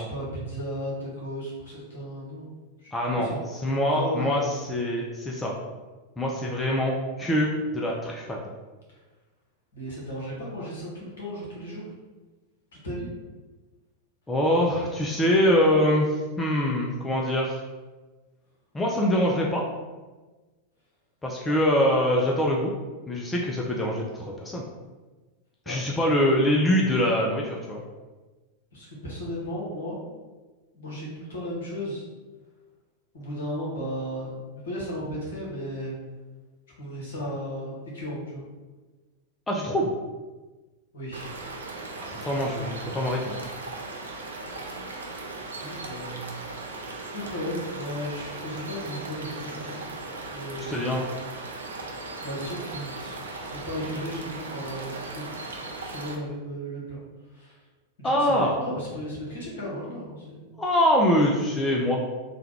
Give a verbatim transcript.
Pas pizza, tacos, croquettone. Ah non, c'est- moi, moi c'est c'est ça. Moi, c'est vraiment que de la truffade. Mais ça te dérangerait pas de manger ça tout le temps, genre tous les jours? Toute ta vie? Oh, tu sais, euh, hmm, comment dire? Moi, ça me dérangerait pas parce que euh, j'adore le goût, mais je sais que ça peut déranger d'autres personnes. Je suis pas le l'élu de la nourriture, tu vois. Parce que personnellement, moi, manger tout le temps la même chose, au bout d'un moment, bah, je vais pas dire ça m'embêterait, mais je trouverais ça écœurant, tu vois. Ah, tu trouves? Oui. Ah, pourtant, moi, je, je peux pas m'arrêter. Oui, euh, écoute, ouais, bah, je suis désolé, mais je vais te laisser. Je te Euh, viens. Bah, déjà, faut faut pas arriver, je trouve, par euh, souvent avec euh, le plat. Du coup, c'est. Non, mais Ah! c'est pas, c'est pas une critique, hein, loin de là, hein, c'est. Ah, mais tu sais, moi.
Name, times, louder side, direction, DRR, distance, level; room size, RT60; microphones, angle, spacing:
voice 1, 0.0-2.5 2.8-2.9 3.2-3.4 4.0-4.5 9.7-11.8 12.8-13.1 25.6-25.8 28.7-30.0 30.7-32.0 33.1-34.4 34.6-35.9 36.8-38.4 40.9-41.3 45.6-46.2 47.1-49.8 50.3-50.8 52.2-55.3 55.8-57.0 57.3-57.6 58.0-60.5, equal, 65° left, -5 dB, 1.2 m, -35 dB
voice 2, 2.9-3.3 3.6-5.5 6.2-8.4 14.3-17.6 18.7-19.6 21.2-22.7 23.1-24.6 25.7-27.8 39.5-39.9 42.1-43.4 50.6-51.0 58.0-58.6 60.6-62.0, equal, 15° left, -2 dB, 0.4 m, -24 dB
sound 1, 41.1-56.1, right 3 dB, 70° right, 0.4 m, -38 dB
3.3 x 2.2 x 3.1 m, 1.2 s
figure-of-eight pair, 90°, 0 cm